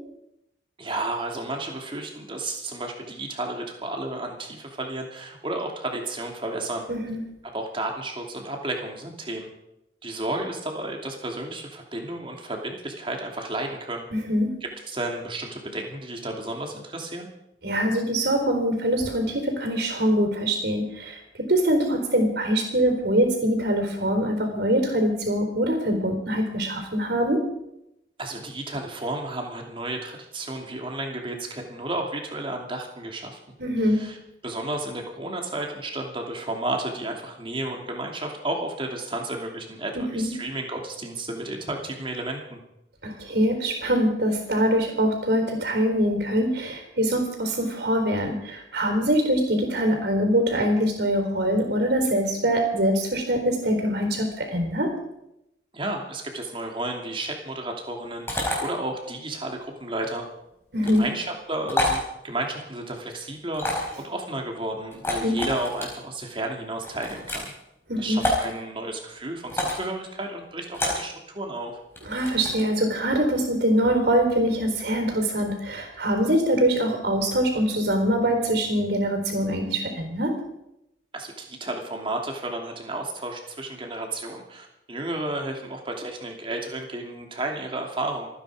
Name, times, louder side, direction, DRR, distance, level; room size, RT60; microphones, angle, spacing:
voice 1, 0.8-6.9 7.5-9.5 10.0-14.1 14.9-17.3 28.2-33.4 33.9-34.2 34.4-42.6 55.7-60.2 60.9-67.5 68.0-71.7 81.1-88.3, right 2 dB, 30° right, 2 dB, 2.7 m, -32 dB
voice 2, 6.9-7.2 14.1-14.5 17.6-21.2 21.5-27.4 33.6-34.0 39.9-40.3 43.0-54.9 60.7-61.0 65.2-65.4 67.9-68.2 72.1-80.3, equal, 70° right, 4 dB, 4.3 m, -23 dB
sound 1, 58.3-58.6 60.8-61.0 61.7-62.0 63.5-64.0 64.9-65.8 66.8-67.5 68.2-68.4 69.5-69.8 70.7-71.1 71.9-72.6, left 1 dB, 15° left, 5.0 m, -27 dB
28.0 x 10.0 x 5.0 m, 0.86 s
head